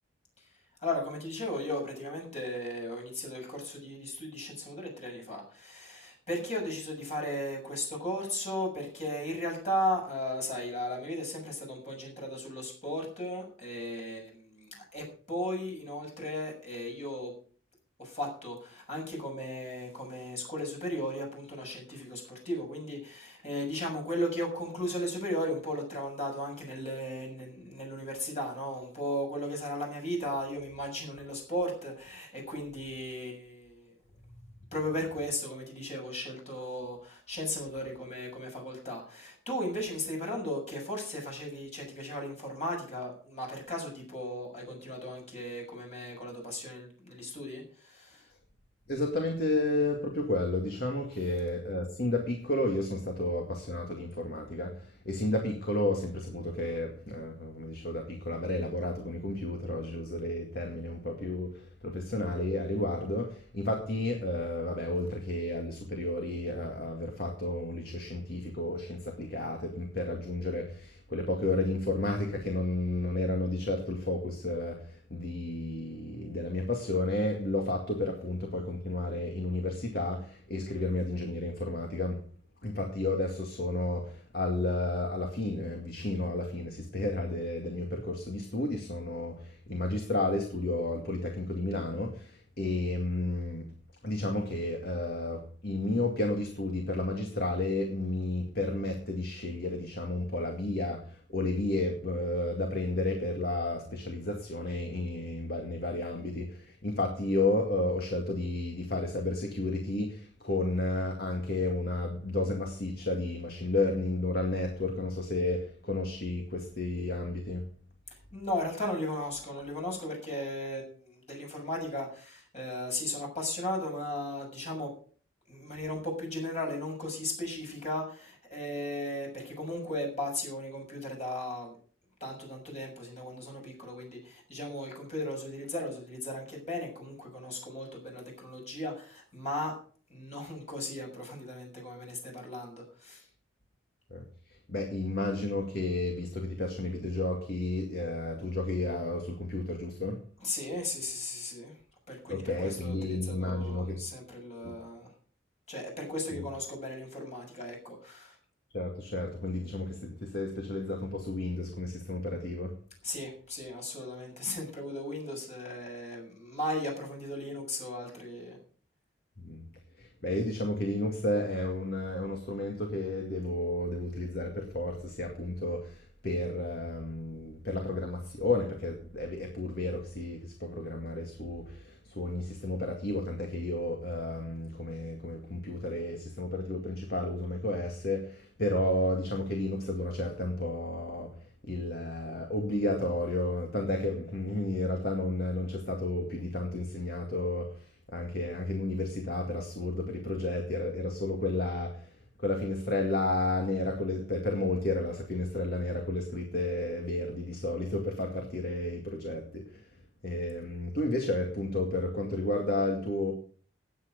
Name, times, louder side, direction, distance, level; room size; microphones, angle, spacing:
voice 1, 0.8-17.3 18.0-33.9 34.7-48.3 118.3-124.9 125.5-131.7 132.2-139.7 140.1-143.2 150.4-151.8 152.1-155.1 155.7-158.3 163.0-168.6, left 1 dB, 35° left, 6.8 m, -36 dB
voice 2, 48.9-82.2 82.6-93.7 94.0-117.6 144.1-144.2 144.7-150.2 152.3-154.0 154.6-154.8 156.3-156.5 158.7-162.7 169.4-169.7 170.0-191.3 191.6-202.1 202.4-209.8 210.2-213.3, left 2 dB, 55° left, 2.1 m, -32 dB
18.5 x 8.7 x 5.2 m
head